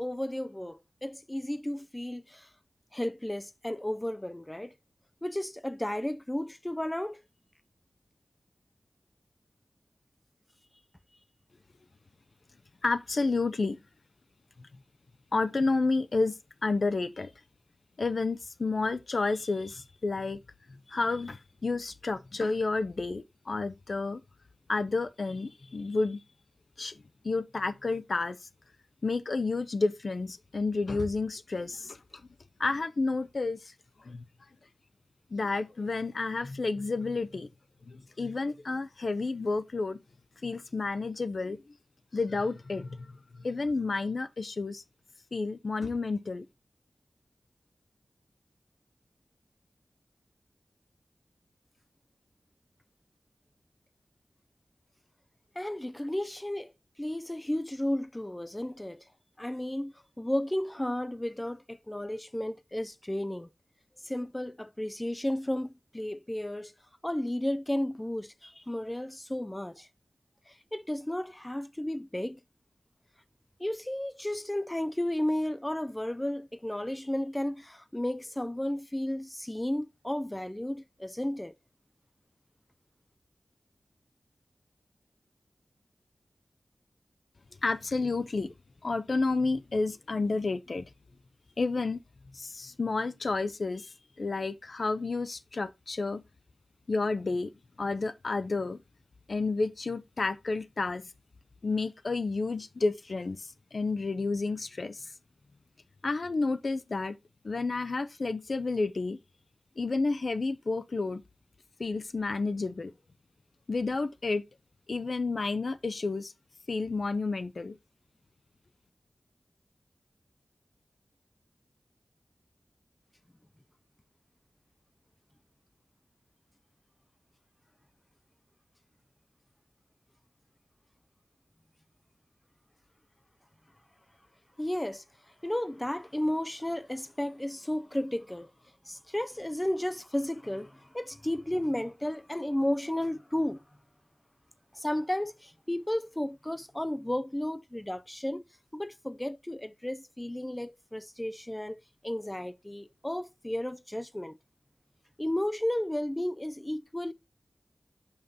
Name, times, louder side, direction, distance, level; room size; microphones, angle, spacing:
voice 1, 0.0-2.5 2.9-4.7 5.2-7.2 55.6-56.7 57.0-59.0 59.4-63.5 64.0-66.7 67.0-69.9 70.5-72.4 73.6-81.5 134.6-138.5 138.9-143.6 144.7-148.4 148.7-154.4 155.2-157.1, left 1 dB, 15° left, 0.4 m, -33 dB
voice 2, 12.8-13.8 15.3-17.3 18.0-20.4 20.7-24.2 24.7-26.2 26.8-28.5 29.0-32.0 32.6-33.7 34.0-34.2 35.3-37.5 37.9-40.0 40.4-41.6 42.1-44.8 45.3-46.4 87.6-88.5 88.8-90.9 91.6-92.0 92.3-96.2 96.9-97.5 97.8-98.8 99.3-101.0 101.6-105.1 106.0-107.2 107.4-109.2 109.8-111.2 111.8-112.9 113.7-114.4 114.9-116.3 116.7-117.8, left 3 dB, 60° left, 0.6 m, -30 dB
5.6 x 5.2 x 4.0 m
wide cardioid pair, 75°, 0 cm